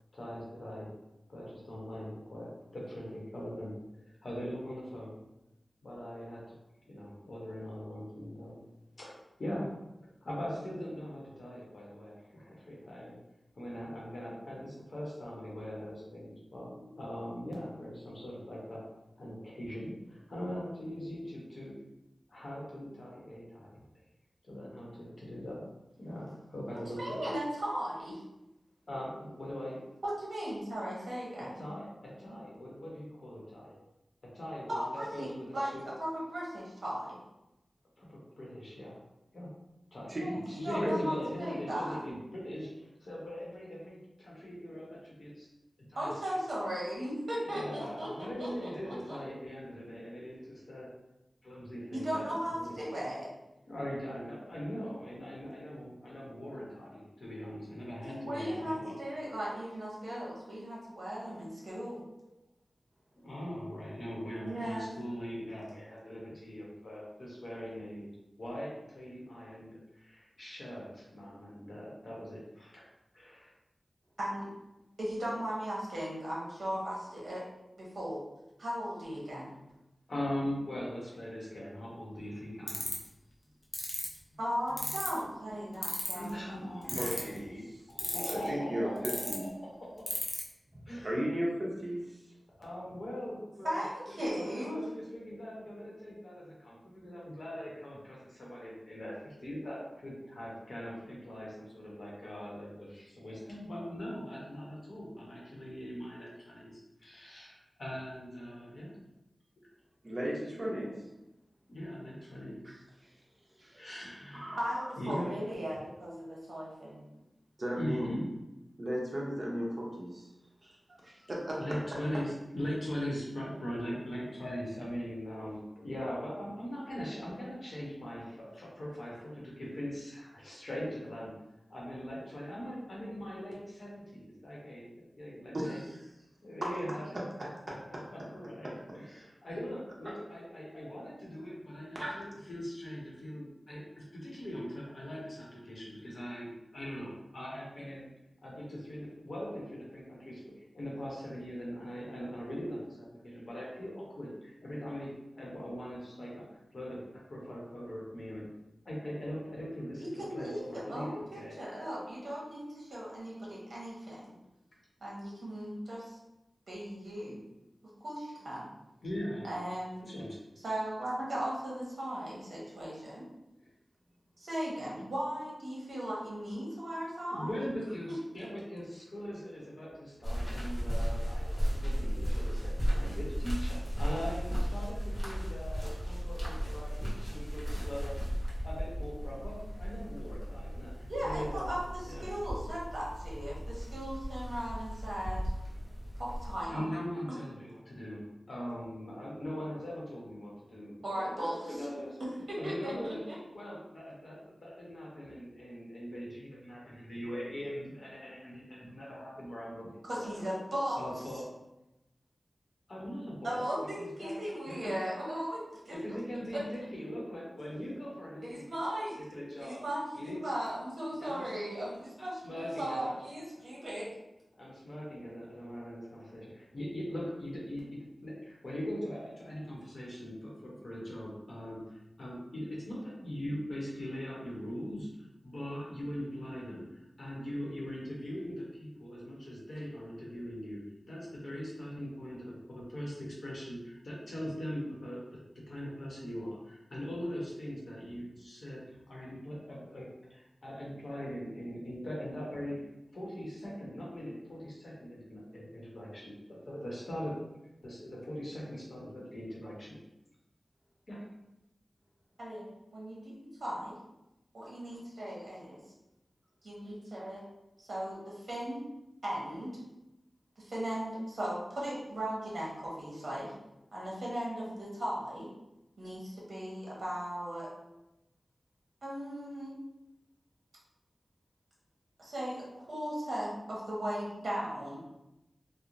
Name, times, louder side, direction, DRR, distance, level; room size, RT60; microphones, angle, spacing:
voice 1, 0.1-0.9 1.3-3.7 4.2-5.2 5.8-6.4 6.9-8.6 9.0-9.7 10.2-13.2 13.6-18.8 19.2-21.7 22.3-23.7 24.5-25.6 26.0-27.2 28.9-29.8 31.4-33.7 34.3-35.9 38.0-39.0 39.3-39.5 39.9-40.1 40.5-45.5 45.9-46.1 47.5-50.9 51.4-52.8 53.7-59.0 63.2-68.1 68.4-72.9 73.1-73.5 80.1-82.9 86.1-89.5 89.8-90.1 90.9-91.2 92.6-93.8 94.1-106.7 107.0-108.9 111.7-112.6 113.8-114.6 115.0-115.3 117.7-118.3 121.6-131.3 131.7-134.9 135.2-135.8 136.4-137.2 138.1-143.8 144.1-148.1 148.4-150.4 150.7-155.1 155.4-156.4 156.7-157.0 157.3-158.5 158.8-161.5 169.0-169.5 170.0-170.4 173.6-173.7 177.3-188.1 188.6-191.8 192.0-192.3 196.7-203.2 203.5-210.5 211.0-211.5 212.9-213.6 214.0-214.4 214.6-215.0 215.9-219.0 219.3-219.8 220.1-220.4 221.2-221.5 222.2-223.1 223.5-223.6 224.5-231.8 232.2-235.1 235.4-245.2 245.7-252.8 253.1-257.3 257.8-260.0 261.1-261.2, equal, 65° left, -4 dB, 0.8 m, -41 dB
voice 2, 26.7-28.2 30.0-31.6 34.7-37.2 40.2-42.0 45.9-49.2 51.9-53.3 58.0-62.0 64.4-64.9 74.2-74.5 75.0-77.4 77.8-78.2 78.6-79.5 84.4-86.8 93.6-94.8 114.6-117.1 160.0-164.2 165.0-166.2 166.7-167.4 168.0-168.7 169.4-170.1 170.6-173.2 174.4-177.5 191.1-195.4 196.2-196.9 201.0-201.9 202.5-203.4 210.1-211.3 213.4-216.0 216.5-216.6 218.4-219.2 219.6-224.1 262.4-263.9 264.5-265.8 266.6-267.4 267.8-268.8 269.2-269.7 270.6-273.5 273.9-275.5 276.0-277.7 279.0-279.7 282.2-285.0, equal, 70° right, -5 dB, 0.8 m, -37 dB
voice 3, 40.1-40.4 40.8-40.9 86.8-87.5 88.3-89.4 91.0-92.0 110.0-110.9 112.6-112.8 113.6-113.9 114.3-114.9 115.2-115.3 117.6-118.1 118.8-120.2 120.6-121.6 135.5-135.9 136.6-136.7 137.4-138.0 138.6-138.7 139.1-139.2 141.9-142.1, equal, 40° right, -4 dB, 0.7 m, -36 dB
sound 1, 82.7-83.1 83.7-84.1 84.8-85.2 85.8-86.3 86.9-87.4 88.0-88.5 89.0-89.3 90.1-90.4, left 2 dB, 40° left, 0.5 m, -33 dB
sound 2, 180.2-196.6, equal, 20° left, 1.0 m, -35 dB
3.0 x 2.0 x 2.5 m, 0.93 s
wide cardioid pair, 95°, 0 cm